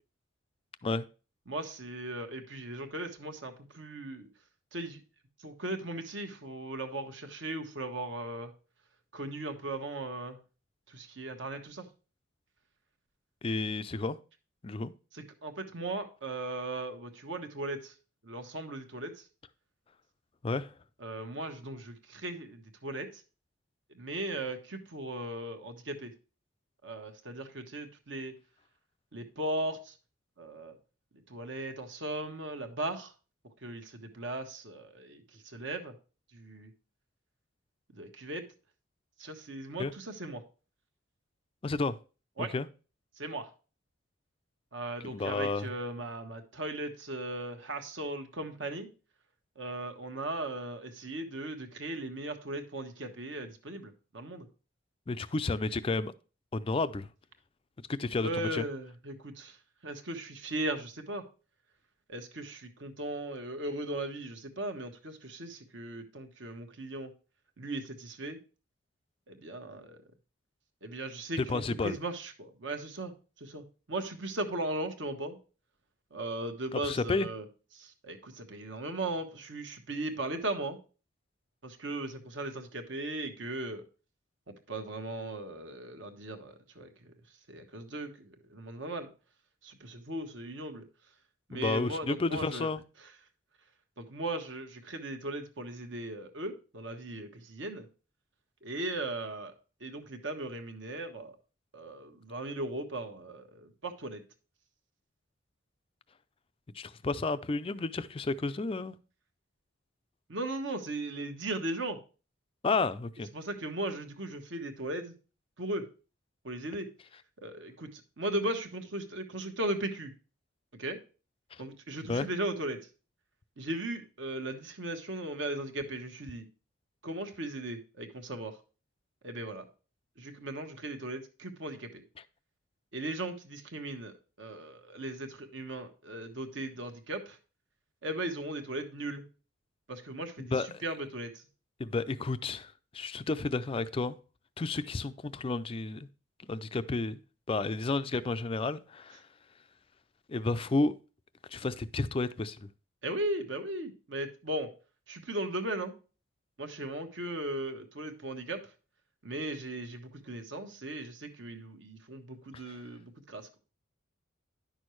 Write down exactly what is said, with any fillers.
Ouais. Moi, c'est euh, et puis les gens connaissent. Moi, c'est un peu plus. Tu sais, il- pour connaître mon métier, il faut l'avoir recherché ou il faut l'avoir euh, connu un peu avant euh, tout ce qui est Internet, tout ça. Et c'est quoi, du coup? C'est qu'en fait, moi, euh, bah, tu vois les toilettes, l'ensemble des toilettes. Ouais. euh, moi, je, donc, je crée des toilettes, mais euh, que pour euh, handicapés. Euh, c'est-à-dire que tu sais, toutes les les portes, euh, les toilettes en somme, la barre pour qu'il se déplace euh, et qu'il se lève du, de la cuvette. Ça, c'est moi, tout Ok. ça, c'est moi. Ah, c'est toi. Ouais, Ok. c'est moi. Euh, Ok, donc avec bah. euh, ma, ma Toilet euh, Hassle Company, euh, on a euh, essayé de, de créer les meilleures toilettes pour handicapés euh, disponibles dans le monde. Mais du coup, c'est un métier quand même honorable. Est-ce que t'es fier de ton métier? Euh, écoute, est-ce que je suis fier? Je sais pas. Est-ce que je suis content, euh, heureux dans la vie? Je sais pas, mais en tout cas, ce que je sais, c'est que tant que mon client, lui, est satisfait, eh bien, euh, eh bien, je sais C'est le que principal. l'entreprise marche, quoi. Ouais, c'est ça, c'est ça. Moi, je suis plus ça pour l'argent, je te mens pas. Euh, de Ah, parce que base, ça paye? euh, eh, écoute, ça paye énormément, hein. Je suis, je suis payé par l'État, moi, hein. Parce que ça concerne les handicapés et que euh, on peut pas vraiment euh, leur dire, euh, tu vois, que c'est à cause d'eux que le monde va mal. C'est c'est faux, c'est ignoble. Mais Bah, oui, moi, c'est donc mieux de moi, faire je, ça. Donc moi, je, je crée des toilettes pour les aider, euh, eux, dans la vie euh, quotidienne. Et, euh, et donc l'État me rémunère euh, vingt mille euros par, euh, par toilette. Et tu trouves pas ça un peu ignoble de dire que c'est à cause d'eux, euh Non, non, non, c'est les dires des gens. Ah, ok. Et c'est pour ça que moi, je, du coup, je fais des toilettes pour eux, pour les aider. Euh, écoute, moi de base, je suis constru- constructeur de P Q. Ok? Donc je touchais Ouais. déjà aux toilettes. J'ai vu euh, la discrimination envers les handicapés. Je me suis dit, comment je peux les aider avec mon savoir? Et ben voilà. Je- maintenant, je crée des toilettes que pour handicapés. Et les gens qui discriminent euh, les êtres humains euh, dotés de handicap, eh ben ils auront des toilettes nulles. Parce que moi, je fais des Bah, superbes toilettes. et bah, écoute, je suis tout à fait d'accord avec toi. Tous ceux qui sont contre l'handi- l'handicapé, bah, et les handicapés en général, et bah, faut que tu fasses les pires toilettes possibles. Eh oui, bah oui. Mais bon, je suis plus dans le domaine, hein. Moi, je fais vraiment que euh, toilettes pour handicap. Mais j'ai j'ai beaucoup de connaissances et je sais qu'ils ils font beaucoup de beaucoup de crasse, quoi.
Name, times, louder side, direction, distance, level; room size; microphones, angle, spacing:
voice 1, 1.5-4.3 4.7-5.0 5.4-8.5 9.1-10.4 10.9-11.9 15.1-17.9 18.2-19.2 21.0-23.1 23.9-26.1 26.8-28.3 29.1-29.9 30.4-30.8 31.3-33.1 33.6-35.9 36.3-36.7 37.9-38.4 39.2-40.4 42.4-42.5 43.2-43.5 44.7-48.9 49.6-54.5 58.2-59.6 59.8-61.2 62.1-67.1 67.6-68.4 69.3-70.0 70.8-73.1 73.4-75.4 76.1-77.4 77.7-80.8 81.6-83.8 84.5-87.1 87.5-89.1 89.6-90.8 91.5-92.7 94.0-97.9 98.6-99.5 99.8-101.4 101.7-104.2 110.3-112.0 113.3-115.1 115.6-115.8 116.4-116.9 117.4-120.1 120.8-121.0 121.6-122.8 123.6-126.4 127.0-128.6 129.2-129.7 130.2-132.0 132.9-137.4 138.0-139.2 139.9-141.4 153.0-154.7 155.1-155.9 156.6-158.6 159.2-163.5, right 1 dB, 60° right, 1.2 m, -37 dB
voice 2, 13.4-14.2 14.6-14.9 20.4-20.7 39.8-39.9 41.6-42.0 42.4-42.7 45.0-45.7 55.1-56.1 56.5-57.1 57.9-58.7 71.4-72.0 76.7-77.3 91.5-92.8 106.7-108.9 112.6-113.3 121.5-121.6 122.1-122.3 140.4-140.8 141.8-144.2 144.6-146.1 146.5-147.2 147.5-149.2 150.3-150.9 151.5-152.7 162.5-162.8, left 3 dB, 25° left, 0.3 m, -31 dB
10.5 x 6.3 x 3.1 m
head